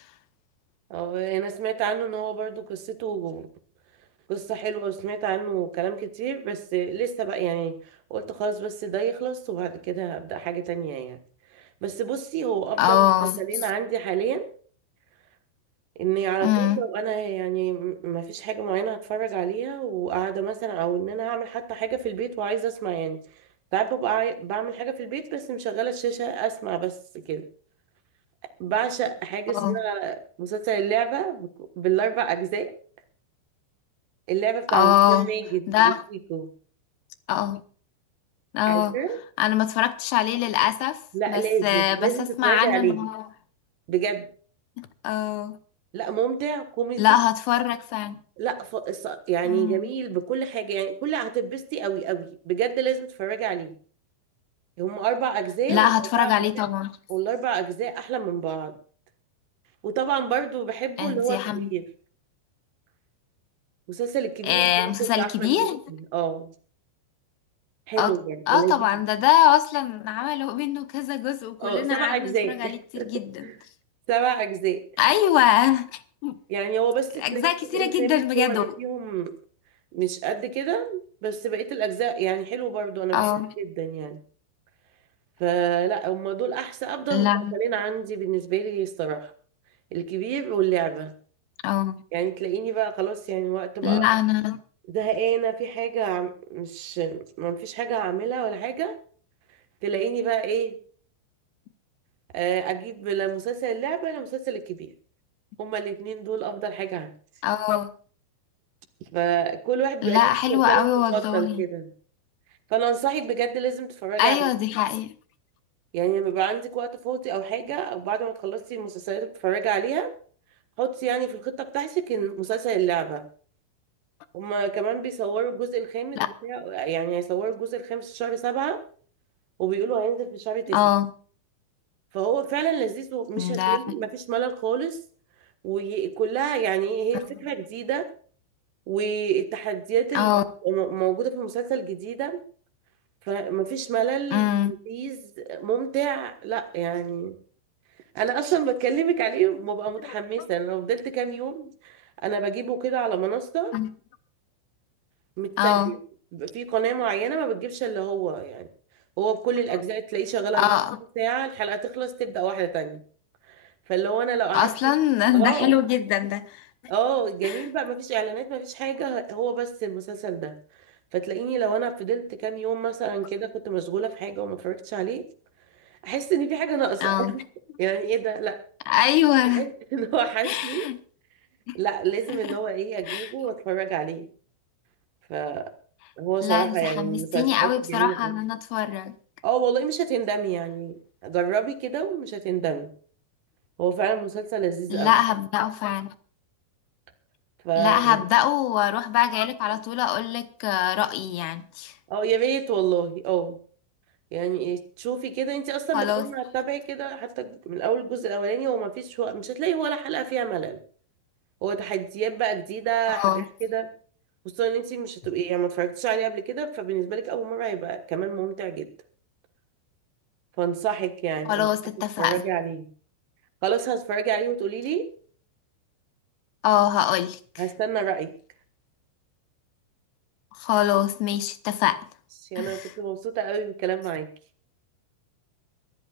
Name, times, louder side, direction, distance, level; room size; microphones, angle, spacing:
voice 1, 0.9-3.5 4.3-11.2 11.5-14.5 16.0-23.2 23.7-27.0 27.3-27.5 28.6-31.5 31.8-32.7 34.3-36.5 38.7-39.2 41.1-43.0 43.9-44.3 45.9-47.2 48.4-53.8 54.8-55.9 56.2-56.3 57.1-58.7 59.8-61.8 63.9-66.5 67.9-68.8 71.6-73.1 73.4-73.6 74.1-74.8 76.5-79.3 79.9-83.3 83.6-84.2 85.4-89.3 89.9-91.1 92.1-94.1 94.9-99.0 99.8-100.8 102.3-104.9 105.6-107.1 109.1-110.9 111.1-111.9 112.7-114.4 115.9-120.1 120.8-123.2 124.3-128.8 129.6-130.8 132.1-135.0 135.6-138.1 138.9-140.3 140.6-142.4 143.3-147.4 148.2-153.8 155.4-156.0 156.3-158.7 159.2-160.8 161.2-163.0 163.6-164.9 165.3-165.8 166.9-170.6 171.1-175.3 176.0-177.4 177.8-178.6 179.6-180.9 181.7-184.3 185.3-185.7 186.2-188.3 189.4-191.0 191.2-192.9 193.8-195.1 197.6-198.2 202.1-203.6 204.3-210.8 211.6-213.9 214.6-218.9 220.6-221.7 222.2-222.9 223.6-225.1 227.6-228.3 232.5-234.3, right 9 dB, 65° right, 3.3 m, -27 dB
voice 2, 12.8-13.4 16.4-16.8 29.5-29.8 34.7-35.3 35.7-36.0 37.3-37.6 38.5-39.0 39.4-41.0 41.3-43.3 44.8-45.6 47.0-48.2 49.5-49.9 55.7-57.0 61.0-61.7 64.5-65.8 68.0-68.1 68.5-73.5 75.0-76.4 77.2-78.8 83.1-83.5 87.1-87.6 91.6-92.0 93.8-94.6 107.4-107.9 110.0-111.6 114.2-115.1 126.2-126.3 130.7-131.1 133.4-133.8 140.1-140.4 144.3-144.7 153.7-153.9 155.6-155.9 160.6-161.0 164.5-166.7 167.4-167.6 177.0-177.4 178.9-179.7 180.4-181.0 181.7-181.8 182.3-182.6 183.1-183.3 186.4-189.2 194.9-196.1 197.8-201.9 205.9-206.3 213.1-213.5 221.5-222.4 226.6-227.6 230.6-232.0 232.6-232.9, left 13 dB, 75° left, 2.7 m, -23 dB
23.5 x 15.5 x 2.4 m
omnidirectional pair, 5.6 m